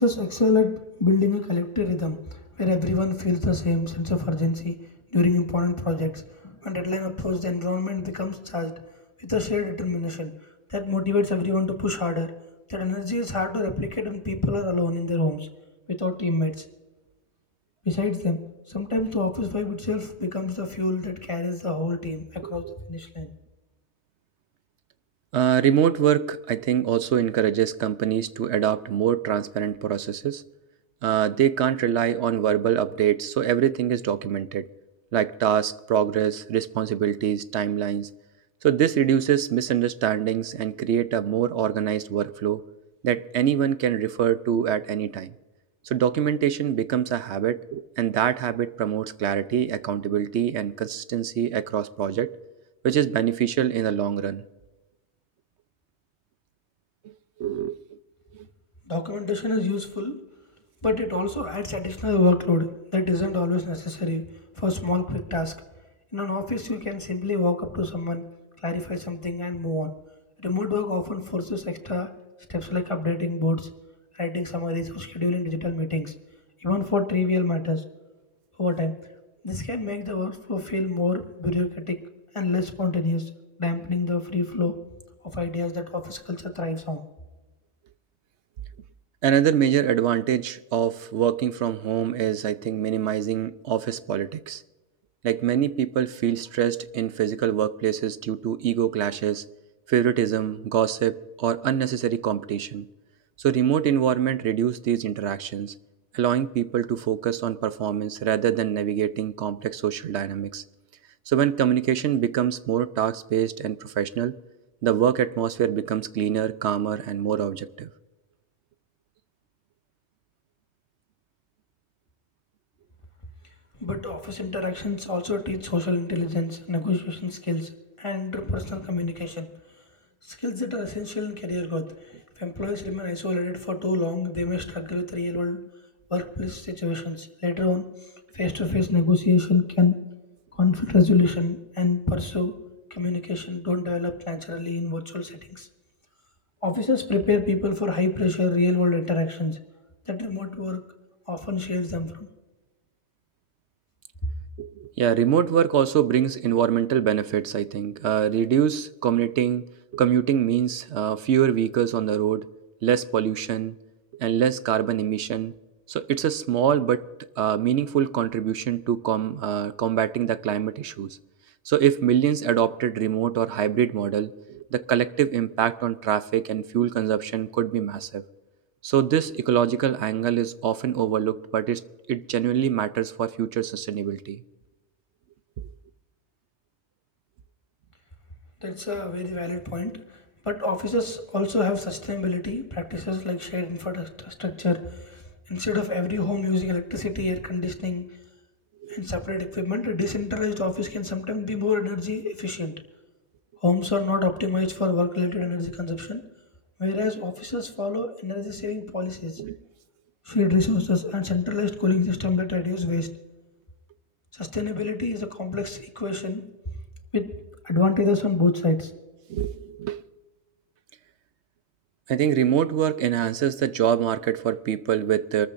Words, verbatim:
Just excel at building a collective rhythm where everyone feels the same sense of urgency during important projects. When deadline approaches, the environment becomes charged with a shared determination that motivates everyone to push harder. That energy is hard to replicate when people are alone in their homes without teammates. Besides them, sometimes the office vibe itself becomes the fuel that carries the whole team across the finish line. Uh, remote work, I think, also encourages companies to adopt more transparent processes. Uh, they can't rely on verbal updates, so everything is documented, like task, progress, responsibilities, timelines. So this reduces misunderstandings and create a more organized workflow that anyone can refer to at any time. So documentation becomes a habit, and that habit promotes clarity, accountability, and consistency across project, which is beneficial in the long run. Documentation is useful, but it also adds additional workload that isn't always necessary for small quick tasks. In an office, you can simply walk up to someone, clarify something, and move on. Remote work often forces extra steps like updating boards, writing summaries, or scheduling digital meetings, even for trivial matters. Over time, this can make the workflow feel more bureaucratic and less spontaneous, dampening the free flow of ideas that office culture thrives on. Another major advantage of working from home is, I think, minimizing office politics. Like many people feel stressed in physical workplaces due to ego clashes, favoritism, gossip, or unnecessary competition. So remote environment reduce these interactions, allowing people to focus on performance rather than navigating complex social dynamics. So when communication becomes more task-based and professional, the work atmosphere becomes cleaner, calmer, and more objective. But office interactions also teach social intelligence, negotiation skills, and interpersonal communication. Skills that are essential in career growth. If employees remain isolated for too long, they may struggle with real world workplace situations. Later on, face to face negotiation can conflict resolution and pursue communication don't develop naturally in virtual settings. Offices prepare people for high pressure real world interactions that remote work often shields them from. Yeah, remote work also brings environmental benefits, I think. Uh, reduce commuting, commuting means uh, fewer vehicles on the road, less pollution, and less carbon emission. So it's a small but uh, meaningful contribution to com- uh, combating the climate issues. So if millions adopted remote or hybrid model, the collective impact on traffic and fuel consumption could be massive. So this ecological angle is often overlooked, but it's, it genuinely matters for future sustainability. That's a very valid point. But offices also have sustainability practices like shared infrastructure. Instead of every home using electricity, air conditioning, and separate equipment, a decentralized office can sometimes be more energy efficient. Homes are not optimized for work related energy consumption, whereas offices follow energy saving policies, shared resources, and centralized cooling systems that reduce waste. Sustainability is a complex equation with advantages on both sides. I think remote work enhances the job market for people with uh,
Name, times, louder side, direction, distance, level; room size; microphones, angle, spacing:
voice 1, 0.0-4.8 5.1-8.8 9.2-10.3 10.7-12.3 12.7-15.5 15.9-16.6 17.8-18.4 18.7-23.3 58.9-60.2 60.8-62.7 62.9-65.6 66.1-68.2 68.6-69.9 70.4-72.1 72.5-73.7 74.1-76.1 76.6-77.8 78.6-79.0 79.4-82.0 82.3-83.3 83.6-84.8 85.3-87.0 123.8-127.7 128.0-129.5 130.2-135.6 136.1-138.0 138.3-140.0 140.6-142.5 142.9-145.7 146.6-149.6 150.1-150.9 151.3-152.3 188.6-190.0 190.4-195.2 195.5-198.1 198.9-202.8 203.6-206.2 206.8-209.4 210.3-213.1 214.3-216.5 217.1-217.4 217.6-218.9, left 3 dB, 30° left, 1.5 m, -26 dB
voice 2, 22.4-22.7 25.3-30.4 31.0-34.7 35.1-38.1 38.6-42.6 43.0-45.3 45.8-52.3 52.8-54.4 57.4-57.8 58.3-58.5 89.2-94.6 95.2-99.4 99.9-102.9 103.4-105.7 106.1-110.6 111.3-114.4 114.8-117.9 154.6-159.6 159.9-162.5 162.8-163.8 164.2-165.5 165.9-167.1 167.4-171.2 171.7-178.2 178.8-181.8 182.1-184.4 198.8-199.0 209.4-209.6 219.3-220.0 222.1-225.5, right 10 dB, 80° right, 1.0 m, -24 dB
27.0 x 14.0 x 2.6 m
omnidirectional pair, 1.1 m